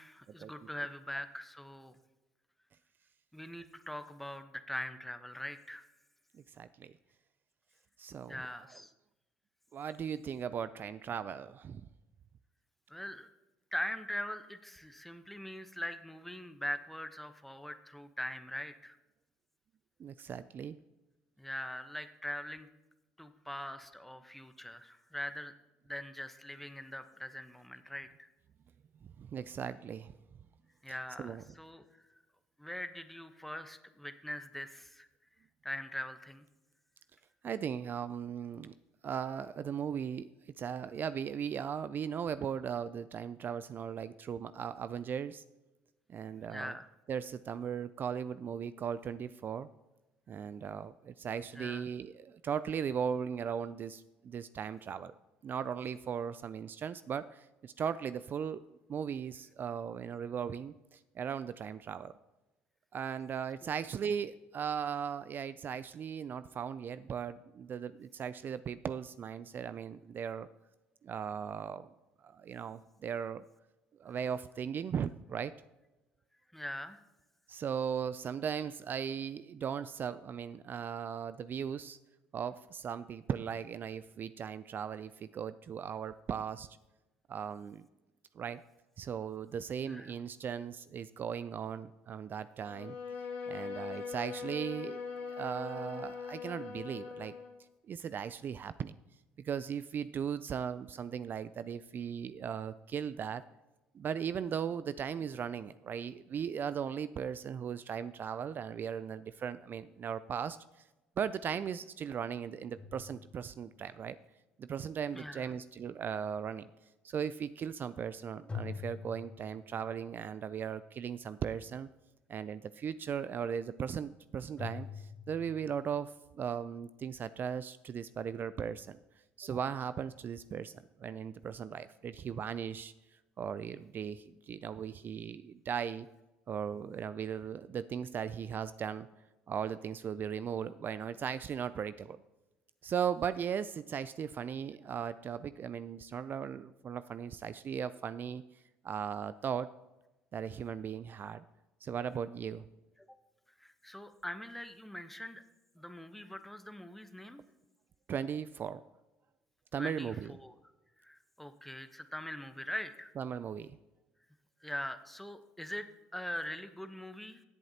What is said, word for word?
It's good to have you back. So, we need to talk about the time travel, right? Exactly. So, Yes. what do you think about train travel? Well, time travel it simply means like moving backwards or forward through time, right? Exactly. Yeah, like traveling to past or future rather than just living in the present moment, right? Exactly. Yeah. So, So, where did you first witness this time travel thing? I think um uh the movie it's uh yeah we we are we know about uh, the time travels and all like through uh, Avengers, and uh, Yeah. there's a Tamil Kollywood movie called twenty-four, and uh, it's Yeah. actually totally revolving around this this time travel, not only for some instance, but it's totally the full movie is uh, you know revolving around the time travel. And uh, it's actually uh, yeah it's actually not found yet, but the, the it's actually the people's mindset. I mean their uh, you know their way of thinking, right? Yeah. So sometimes I don't sub I mean uh, the views of some people, like you know if we time travel, if we go to our past, um, right? So the same Yeah. instance is going on on that time, and uh, it's actually uh, I cannot believe, like, is it actually happening? Because if we do some something like that, if we uh, kill that, but even though the time is running, right, we are the only person who's time traveled, and we are in a different, I mean in our past, but the time is still running in the, in the present present time, right? The present time, the time Yeah. is still uh, running. So if we kill some person, and if we are going time traveling and we are killing some person, and in the future or there's a present present time, there will be a lot of um, things attached to this particular person. So what happens to this person when in the present life? Did he vanish, or if they, you know will he die, or you know will the things that he has done, all the things will be removed? Why not? It's actually not predictable. So but yes, it's actually a funny uh, topic. I mean it's not a, not a funny, it's actually a funny uh, thought that a human being had. So what about you? So, I mean, like you mentioned the movie. What was the movie's name? twenty-four. Tamil movie. twenty-four. Okay, it's a Tamil movie, right? Tamil movie. Yeah. So, is it a really good movie?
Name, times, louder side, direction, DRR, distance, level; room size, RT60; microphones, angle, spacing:
voice 1, 0.0-2.0 3.3-5.8 8.3-8.9 12.9-13.3 13.7-19.0 21.4-22.7 23.2-25.5 25.9-28.3 30.8-32.2 32.6-35.1 35.6-36.5 46.5-46.8 51.5-51.8 63.6-63.7 76.5-77.0 89.9-90.1 115.1-115.5 153.6-155.4 155.8-157.4 159.8-160.5 161.0-163.1 164.6-167.4, left 1 dB, 5° left, 9 dB, 0.9 m, -42 dB
voice 2, 6.6-6.9 8.0-8.4 9.7-11.9 20.0-20.8 29.2-30.1 31.2-31.4 37.4-38.7 39.0-40.3 40.6-45.4 46.1-46.7 47.1-49.7 50.3-55.1 55.4-58.6 58.9-62.1 62.9-70.5 71.0-71.9 72.2-73.4 74.0-75.5 77.5-82.0 82.3-86.7 87.3-87.9 88.4-88.6 89.0-93.0 93.5-95.0 95.3-97.3 97.9-99.0 99.4-103.4 103.9-110.8 111.2-114.2 114.6-116.7 117.0-121.9 122.3-129.0 129.4-132.9 133.4-136.1 136.5-139.1 139.5-142.2 142.8-148.4 148.8-149.7 150.3-151.4 151.8-152.6 158.1-158.8 159.7-160.3 163.2-163.8, right 7 dB, 45° right, 14 dB, 0.3 m, -38 dB
Bowed string instrument, 92.6-97.6, left 5 dB, 85° left, 2.0 m, -41 dB
sound 1, 112.8-113.9 118.5-120.0 124.6-125.7, left 5 dB, 25° left, 1.9 m, -44 dB
16.5 x 7.8 x 2.8 m, 1.1 s
supercardioid pair, 75°, 5 cm